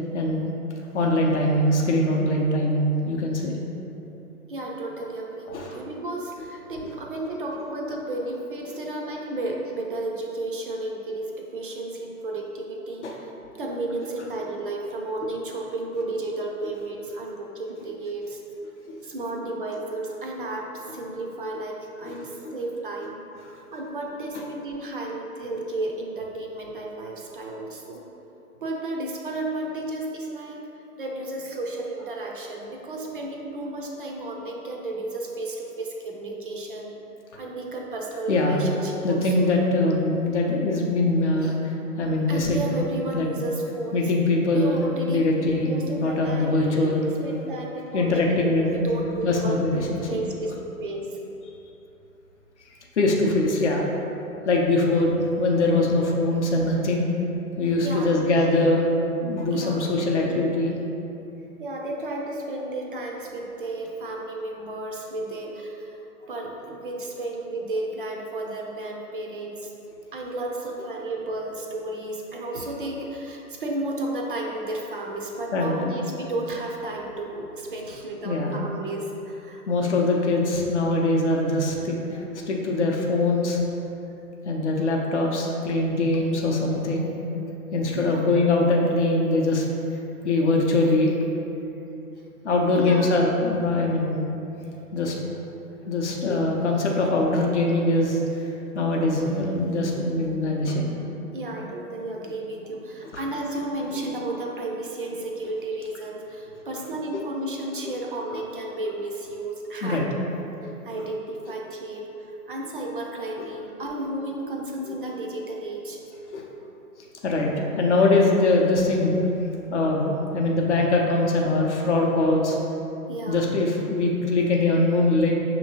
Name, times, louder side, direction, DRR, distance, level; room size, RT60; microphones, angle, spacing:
voice 1, 0.1-0.5 0.9-3.6 5.5-5.8 6.8-6.9 7.5-7.6 13.0-13.2 14.2-14.3 15.2-15.3 18.9-19.0 20.9-21.0 22.0-22.5 24.3-24.4 38.3-38.5 39.0-42.7 43.1-43.3 43.9-44.8 45.1-47.0 47.9-48.9 49.2-50.2 53.0-53.9 54.5-57.0 57.6-58.9 59.2-60.7 65.2-65.3 75.5-75.8 78.2-78.5 79.7-82.2 82.5-83.6 84.4-87.1 87.7-89.6 90.2-91.1 92.4-94.3 94.9-95.1 95.8-100.9 103.0-103.2 106.7-106.9 107.1-107.2 108.3-108.4 109.8-110.1 111.4-111.5 113.4-113.5 114.8-115.0 116.3-116.4 117.2-119.2 119.7-122.6 123.3-125.3, left 2 dB, 50° left, -1 dB, 0.6 m, -23 dB
voice 2, 4.5-13.3 13.6-18.4 19.0-23.2 23.6-28.0 28.6-30.7 31.0-37.0 37.4-39.5 41.4-41.6 42.3-44.1 44.5-47.0 47.2-49.6 50.1-51.2 57.8-58.5 59.5-60.3 61.2-61.3 61.6-69.7 70.1-79.6 82.1-82.2 87.9-88.3 92.4-93.3 100.6-100.7 101.3-116.0 123.1-123.6, right 2 dB, 35° right, 0 dB, 0.4 m, -33 dB
6.0 x 2.9 x 2.7 m, 2.9 s
figure-of-eight pair, 125°, 46 cm